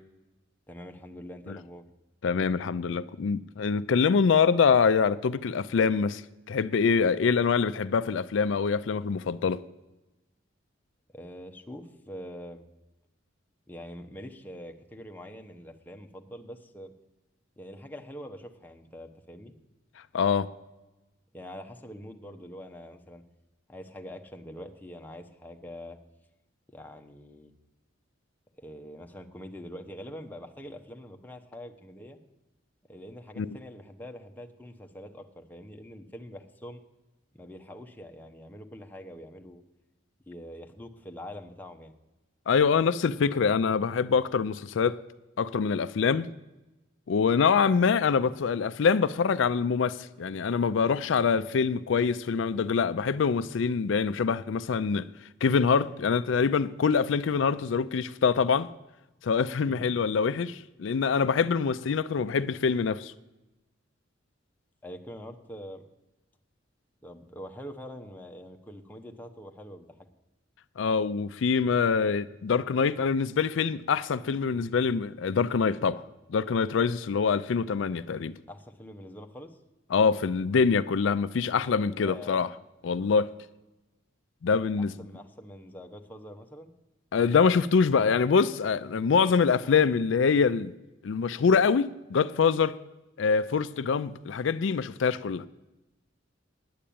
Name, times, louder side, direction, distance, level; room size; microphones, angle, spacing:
voice 1, 0.7-1.8 11.1-12.6 13.7-16.9 17.6-19.5 21.3-23.2 23.7-26.0 26.7-27.5 28.6-32.2 32.9-36.8 37.3-39.6 40.3-41.9 59.7-60.0 64.8-65.8 67.0-70.0 78.5-79.5 81.9-82.4 84.7-86.7, equal, 10° left, 0.9 m, -44 dB
voice 2, 2.2-6.2 6.5-9.6 20.1-20.5 33.4-33.6 42.5-45.0 45.4-46.3 47.1-55.1 55.4-58.7 59.2-63.1 70.8-76.0 76.3-78.4 79.9-82.5 82.8-83.3 84.4-84.9 87.1-90.7 91.0-92.8 93.2-95.5, left 5 dB, 70° left, 0.4 m, -25 dB
10.0 x 8.7 x 8.6 m
head